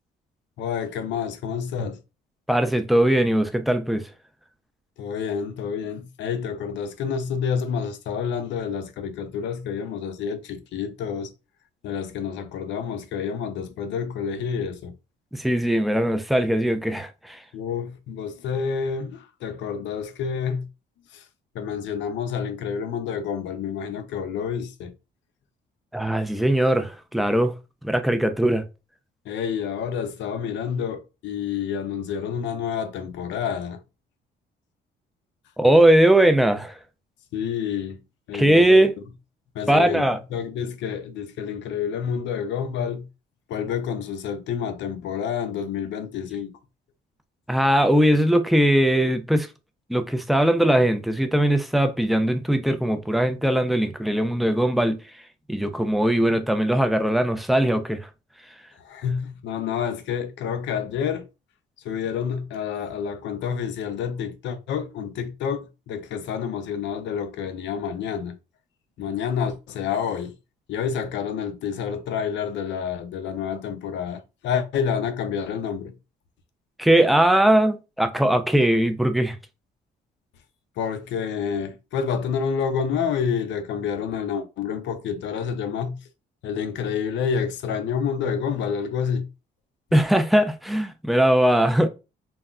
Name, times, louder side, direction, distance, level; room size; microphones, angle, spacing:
voice 1, 0.6-2.0 5.0-11.3 11.8-14.9 17.5-20.7 21.1-21.2 21.5-24.9 29.3-33.8 37.3-38.0 38.3-38.8 39.5-40.0 40.3-43.1 43.5-46.6 58.8-61.2 61.8-68.3 69.0-70.3 70.7-75.9 80.8-85.9 86.4-89.3, left 7 dB, 75° left, 0.5 m, -28 dB
voice 2, 2.5-4.1 15.3-17.4 25.9-27.5 27.8-28.6 35.6-36.8 38.3-38.9 39.7-40.2 47.5-49.5 49.9-55.0 55.5-58.1 76.8-79.4 89.9-91.9, right 1 dB, ahead, 0.4 m, -20 dB
2.2 x 2.1 x 3.6 m
cardioid pair, 95°, 19 cm